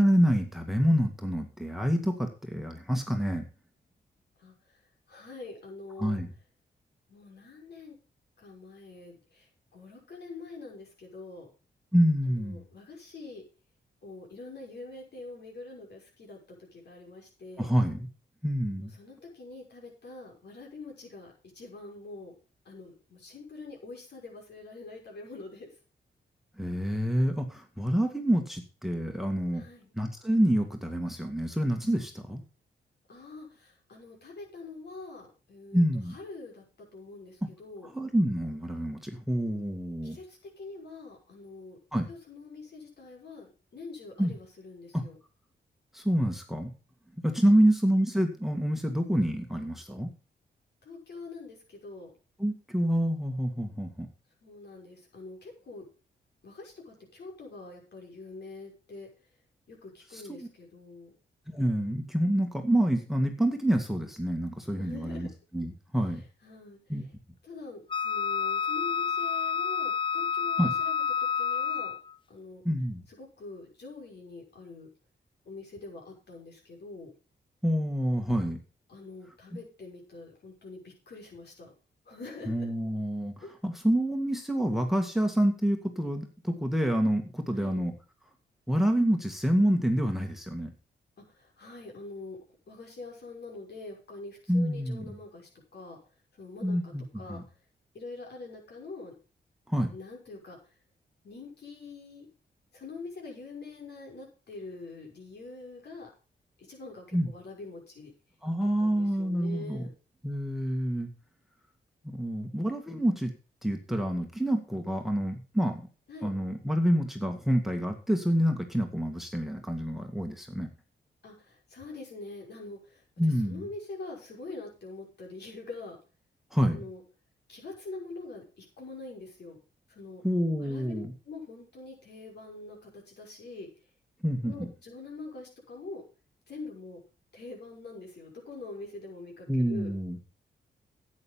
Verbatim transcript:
慣れない食べ物との出会いとかってありますかね？あ、はい、あの、はい。もう何年か前、ご、ろくねんまえなんですけど、うん。あの、和菓子をいろんな有名店を巡るのが好きだった時がありまして、はい。うん。もうその時に食べたわらび餅が一番もう、あの、もうシンプルに美味しさで忘れられない食べ物です。へえ、あ、わらび餅って、あの、はい。夏によく食べますよね。それ夏でした？ああ、あの、食べたのは、うーんと、うん。春だったと思うんですあ、けど、春のわらび餅。ほ季う。節的には、あの、はい。多分そのお店自体は年中うん。ありはするんですあ、よ。そうなんですか。あ、ちなみにそのお店あ、お店どこにありました？東京なんですけど、東京、はあはあはあはあはあ。そうなんです。あの、結構、和菓子とかって京都がやっぱり有名ってよく聞くんそうですけど、ええ、基本なんか、まあ、いあの、一般的にはそうですね。なんかそういう風に言われますね。はい。はい。うん。ただ、その、そのお店は、東京はい。で調べた時には、あの、うんうん。すごく上位にあるお店ではあったんですけど、ああ、はい。あの、食べてみたら本当にびっくりしました。ああ。あ、そのお店は和菓子屋さんっていうこととこで、あのことで、あはい。の、わらび餅専門店ではないですよね？あ、はい、あの、和菓子屋さんなので、他に普うんう通に上ん。生菓子とか、その最うん、中とか、ふんふんふん。いろいろある中の、はい。なんというか、人気、そのお店が有名ななってる理由が、一番がうん。結構わらび餅あだったんですあ、よなるほど。ね。へえ。うん、わらび餅って言ったら、あの、きな粉が、あの、まあ、あはい。の、わらび餅が本体があって、それになんかきな粉まぶしてみたいな感じのが多いですよね。あ、そうですね。あの、私そのおうん。店がすごいなって思った理由が、はい。あの、奇抜なものが一個もないんですよ。その、ほわらび餅う。も本当に定番な形だし、ふんふんふん。その上生菓子とかも全部もう定番なんですよ。どこのお店でも見かほける、う。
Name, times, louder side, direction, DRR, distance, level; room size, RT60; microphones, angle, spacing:
voice 1, 0.0-3.4 6.0-6.3 11.9-12.6 17.6-18.1 18.4-18.9 26.6-29.6 30.0-32.4 35.7-36.1 37.8-40.2 41.9-42.1 44.2-44.3 44.9-45.1 45.9-46.7 47.2-50.1 52.4-54.1 60.1-60.5 61.5-65.3 65.5-66.2 66.9-67.0 70.6-70.7 72.6-73.0 77.6-78.6 82.5-83.3 83.6-87.9 88.7-90.7 94.5-95.2 96.6-97.4 99.7-99.9 107.1-107.3 108.4-109.9 110.2-111.1 112.1-113.3 113.6-115.8 116.2-120.7 123.2-123.7 126.5-126.8 130.2-131.1 134.2-134.7 139.5-140.2, equal, ahead, 4 dB, 2.0 m, -27 dB
voice 2, 5.1-6.2 7.1-8.0 8.4-11.5 12.3-13.4 14.0-17.7 18.8-22.3 22.6-25.7 29.5-29.9 33.1-35.9 36.1-36.6 36.9-37.9 40.0-41.8 42.1-45.2 47.5-47.7 50.8-52.1 54.4-55.8 56.4-59.1 59.7-61.1 64.8-65.3 66.4-66.8 67.4-72.0 72.3-72.6 73.2-74.9 75.4-77.1 78.9-81.7 82.1-82.7 83.4-83.5 87.5-87.8 91.3-92.4 92.7-96.0 96.4-97.4 97.9-99.1 99.9-100.6 101.2-102.3 102.7-106.1 106.6-108.1 108.8-109.9 116.1-116.4 121.2-126.0 126.7-127.0 127.5-129.6 129.9-130.2 130.6-131.0 131.3-133.7 134.4-136.0 136.5-137.0 137.3-139.9, left 3 dB, 65° left, -1 dB, 6.1 m, -45 dB
Wind instrument woodwind instrument, 67.9-72.1, left 7 dB, 25° left, 0.6 m, -29 dB
10.5 x 8.8 x 5.8 m, 0.35 s
cardioid pair, 80°, 19 cm